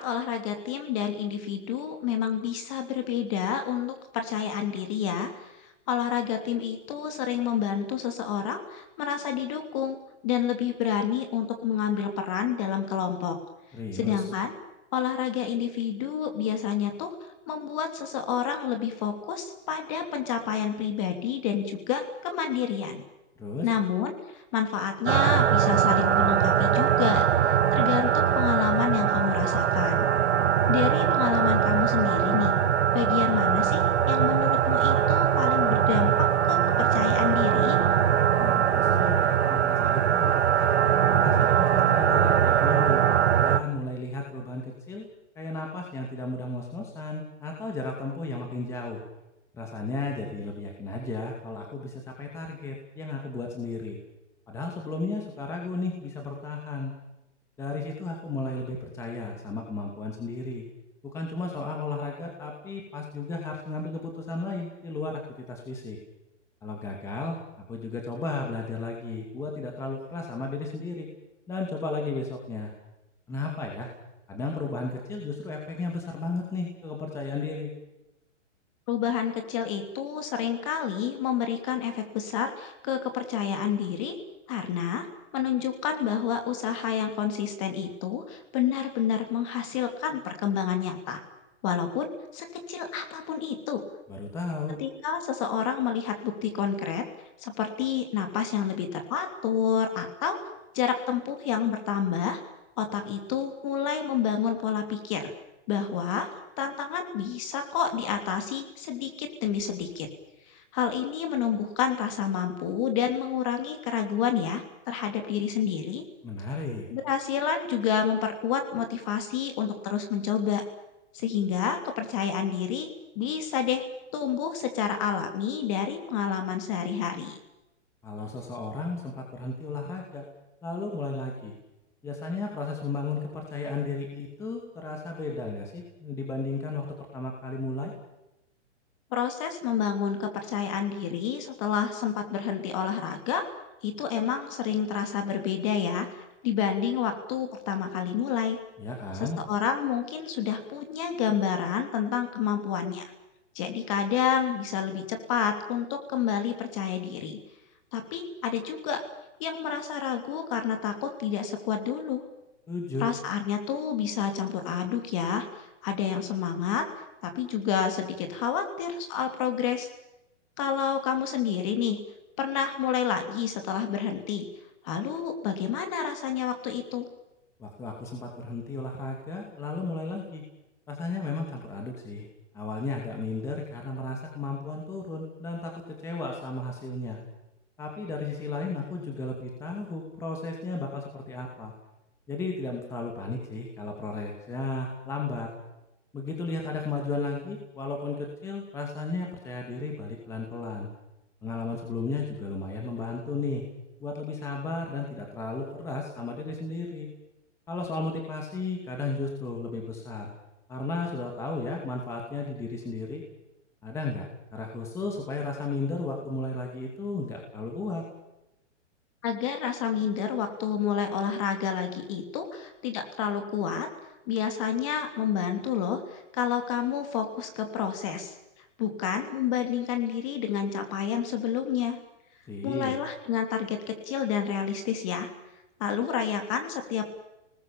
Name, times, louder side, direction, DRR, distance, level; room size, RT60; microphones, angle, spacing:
voice 1, 0.0-10.0 10.2-13.4 13.9-14.5 14.9-17.1 17.5-23.0 23.6-30.1 30.7-32.5 32.9-37.8 78.9-84.2 84.5-85.1 85.3-91.2 91.6-93.8 94.8-97.0 97.4-100.4 100.7-102.4 102.8-105.3 105.7-106.3 106.6-110.1 110.5-116.0 116.9-120.6 121.1-122.9 123.1-123.8 124.1-127.4 139.1-143.4 143.8-148.6 149.2-153.1 153.5-157.4 157.9-159.0 159.4-162.2 163.0-166.8 167.2-169.9 170.6-172.0 172.4-174.5 174.8-177.1 219.2-223.9 224.3-228.3 228.8-232.0 232.6-235.3 235.8-237.1, left 8 dB, 25° left, 6 dB, 2.8 m, -29 dB
voice 2, 13.7-14.3 23.4-23.7 38.4-43.0 43.4-45.1 45.4-49.0 49.5-54.0 54.5-56.9 57.6-60.6 61.1-66.0 66.6-67.4 67.7-71.1 71.5-72.7 73.3-73.9 74.3-77.7 94.1-94.8 116.2-116.9 128.0-130.3 130.6-131.6 132.0-137.9 148.8-149.4 162.7-163.1 177.6-180.4 180.9-182.3 182.5-185.7 186.0-187.2 187.8-191.7 192.3-195.5 196.1-200.9 201.4-203.6 204.0-207.1 207.7-210.3 210.7-213.2 213.8-218.0 232.4-232.9, left 3 dB, 10° left, 1 dB, 2.4 m, -34 dB
sound 1, 25.1-43.6, right 9 dB, 65° right, 1.4 m, -22 dB
28.5 x 20.0 x 7.0 m, 0.92 s
hypercardioid pair, 170°, 36 cm